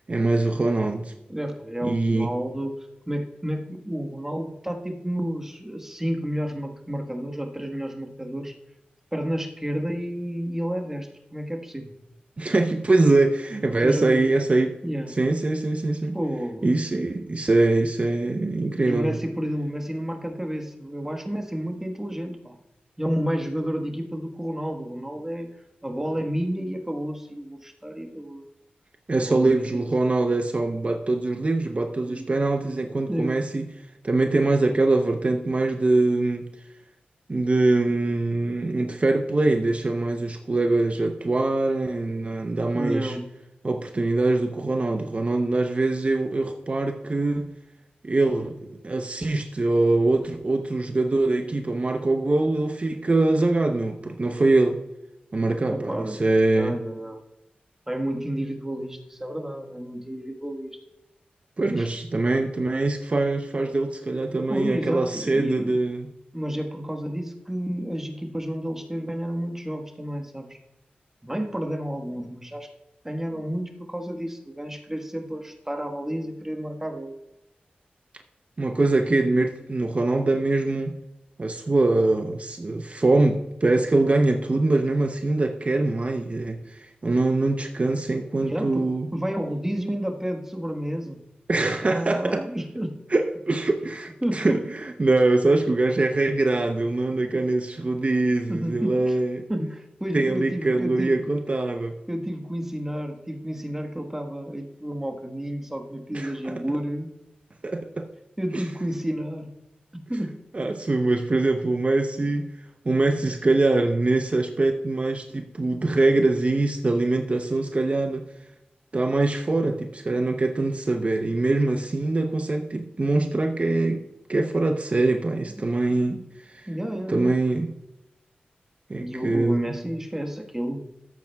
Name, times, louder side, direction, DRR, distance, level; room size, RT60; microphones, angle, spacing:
voice 1, 0.1-1.1 1.8-2.3 12.4-14.8 15.1-16.2 16.6-19.2 29.1-33.7 34.0-36.5 37.3-43.2 43.6-47.5 48.0-48.6 48.8-54.8 55.3-56.8 61.6-66.1 78.6-81.0 81.4-89.1 91.5-92.4 93.1-99.4 100.1-102.0 106.1-106.6 107.6-108.1 108.5-108.6 110.5-112.4 112.8-118.3 118.9-126.7 127.1-127.7 128.9-129.7, right 2 dB, 40° right, 5 dB, 0.7 m, -23 dB
voice 2, 1.3-2.7 3.1-8.5 9.1-11.9 13.8-14.2 14.8-15.2 16.1-16.7 18.9-22.6 23.0-25.5 25.8-28.4 29.2-29.8 32.1-32.3 33.1-33.4 42.7-43.3 55.7-56.2 56.6-57.2 57.9-60.7 61.6-61.9 64.5-65.7 66.3-70.6 71.2-72.7 73.0-77.1 88.4-88.9 89.1-91.2 91.8-92.9 94.2-94.6 98.5-99.0 99.5-101.3 102.1-107.1 108.4-109.5 110.1-110.3 125.5-125.7 126.7-127.3 129.0-130.9, equal, 15° right, 3 dB, 1.3 m, -30 dB
13.5 x 8.3 x 2.3 m, 0.91 s
wide cardioid pair, 65°, 3 cm